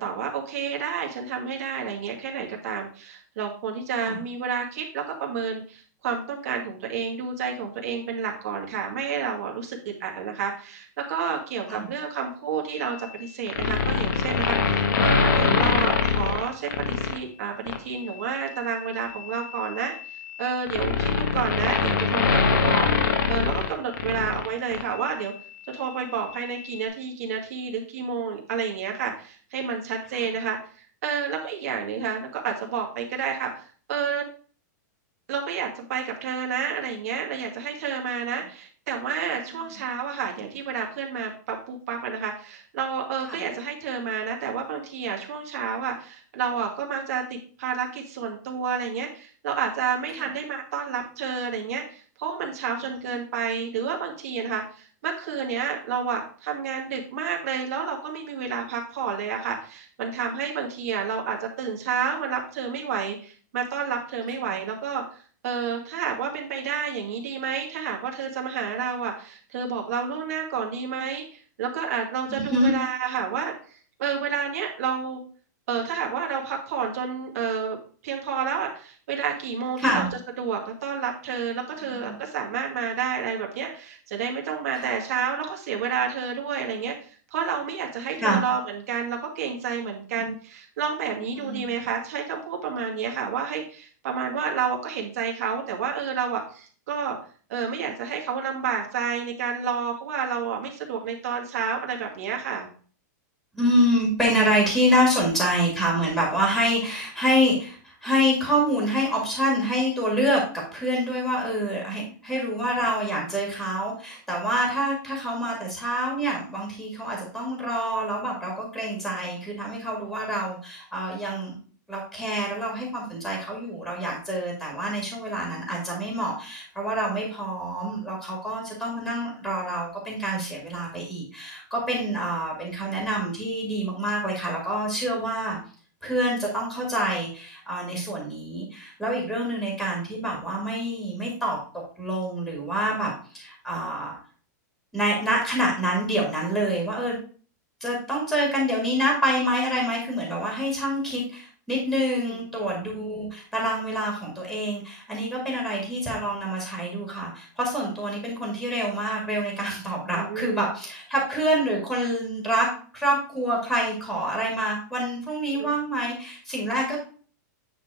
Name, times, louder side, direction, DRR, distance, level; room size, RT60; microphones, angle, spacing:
voice 1, 0.0-20.0 20.4-22.9 23.3-25.3 25.7-33.6 33.9-34.3 35.3-75.2 75.7-77.8 78.0-80.1 80.4-97.2 97.5-102.7 132.0-132.3 152.2-152.4 160.1-160.7 165.5-165.7, right 7 dB, 50° right, 0 dB, 2.3 m, -30 dB
sound 1, 13.5-17.2 17.7-17.9 19.1-24.5 24.7-24.8, left 5 dB, 90° left, 1.4 m, -23 dB
voice 2, 72.3-72.7 79.8-80.0 81.8-82.2 84.7-85.0 88.2-88.4 91.4-91.8 103.5-110.4 110.7-121.6 121.9-135.6 136.0-141.6 142.0-144.1 144.9-147.2 147.8-162.7 162.9-167.0, equal, ahead, -1 dB, 2.0 m, -26 dB
9.3 x 3.9 x 4.8 m, 0.41 s
supercardioid pair, 170°, 10 cm